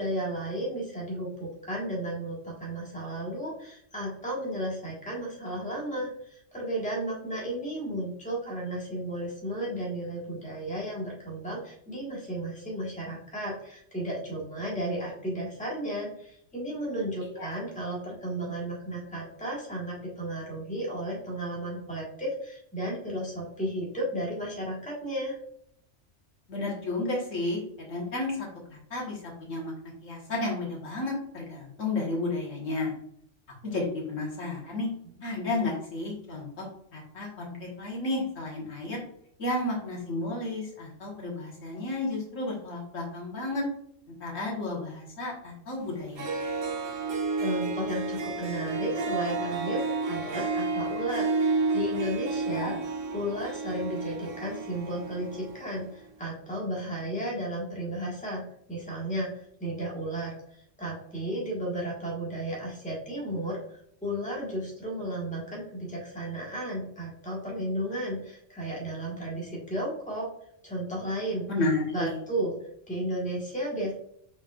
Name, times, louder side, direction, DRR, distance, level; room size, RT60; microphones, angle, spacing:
voice 1, 0.0-25.4 47.4-52.7 53.1-58.4 58.7-60.4 60.8-70.3 70.6-71.4 71.9-73.9, right 1 dB, 5° left, -4 dB, 1.4 m, -34 dB
voice 2, 17.2-17.6 26.5-32.9 33.6-34.9 35.2-39.0 39.4-43.6 44.1-46.3 52.5-52.7 71.5-72.2, left 2 dB, 90° left, -3 dB, 1.8 m, -32 dB
Harp, 45.9-46.0 46.2-55.7, right 3 dB, 55° right, 0.8 m, -31 dB
5.1 x 4.1 x 2.5 m, 0.68 s
omnidirectional pair, 1.3 m